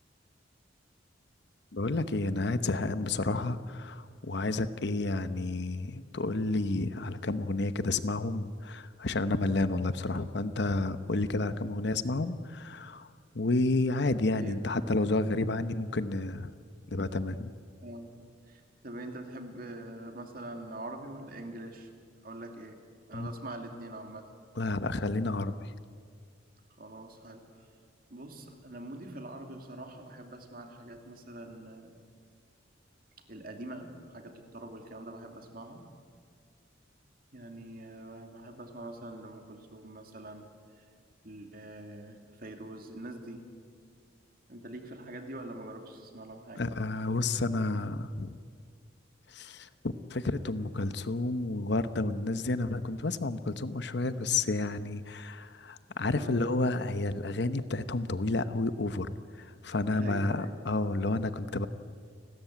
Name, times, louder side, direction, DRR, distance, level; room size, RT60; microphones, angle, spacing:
voice 1, 1.7-13.1 13.3-16.5 16.9-17.5 23.1-23.3 24.6-25.5 46.6-48.4 49.3-59.1 59.4-61.7, left 2 dB, 60° left, 12 dB, 0.9 m, -30 dB
voice 2, 18.5-21.9 22.2-22.8 23.1-24.3 26.8-27.5 28.1-31.9 33.3-35.9 37.3-40.5 40.8-40.9 41.2-43.5 44.5-46.7 56.1-56.4 59.9-60.6, right 1 dB, 50° right, 4 dB, 2.6 m, -44 dB
29.5 x 13.5 x 9.3 m, 2.1 s
head